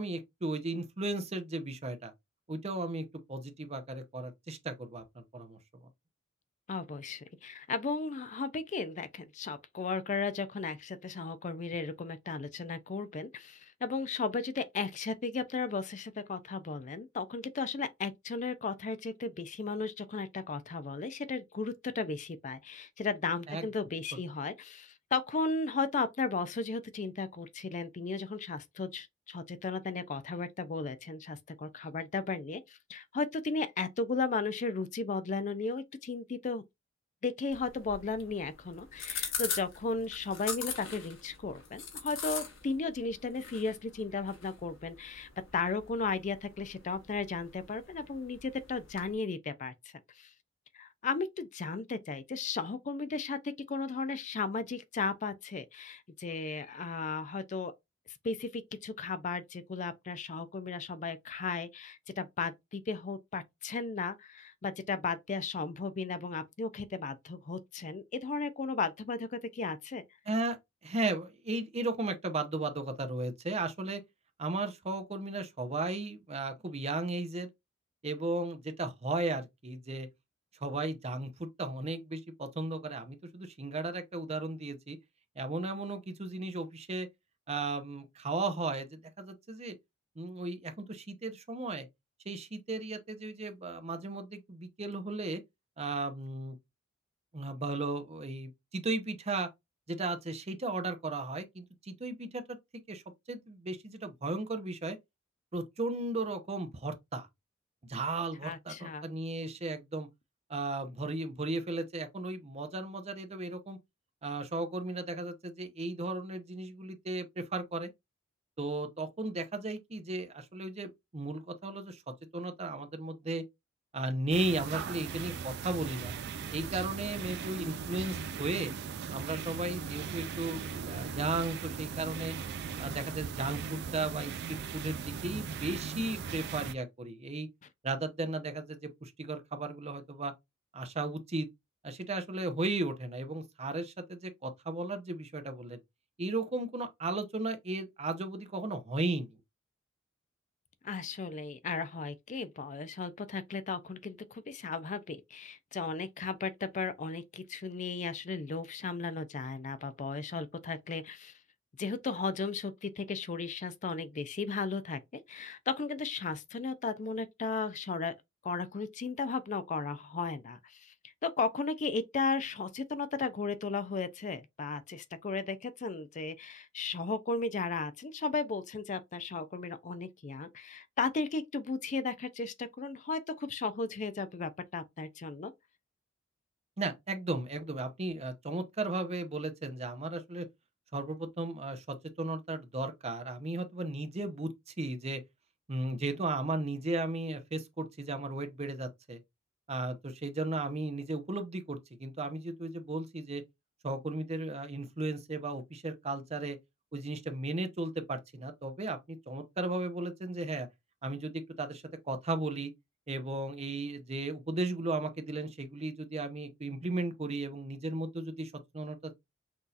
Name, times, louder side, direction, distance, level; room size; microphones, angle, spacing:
voice 1, 0.0-2.1 2.5-5.6 23.5-23.6 70.3-70.6 70.8-74.0 74.4-77.5 78.0-80.1 80.6-85.0 85.4-87.1 87.5-89.7 90.2-91.9 92.3-95.4 95.8-96.6 97.3-99.5 99.9-102.6 102.9-103.0 103.3-105.0 105.5-107.3 107.9-110.1 110.5-113.8 114.2-117.9 118.6-122.0 122.3-123.4 123.9-126.2 126.5-128.7 129.1-132.4 132.8-137.5 137.8-140.3 140.7-141.5 141.8-145.8 146.2-149.3 186.8-190.5 190.9-195.2 195.7-199.2 199.7-203.4 203.8-206.6 206.9-210.7 211.0-212.7 213.1-219.1, right 2 dB, 35° right, 0.7 m, -35 dB
voice 2, 6.7-36.6 37.2-49.7 50.2-50.3 50.7-57.7 58.2-70.0 108.4-109.1 150.8-161.4 161.8-165.0 165.3-168.1 168.4-170.9 171.2-185.5, left 4 dB, 40° left, 0.4 m, -35 dB
sound 1, 37.5-49.1, left 6 dB, 80° left, 1.3 m, -42 dB
sound 2, 124.3-136.7, right 6 dB, 55° right, 0.3 m, -39 dB
6.0 x 2.7 x 2.4 m
head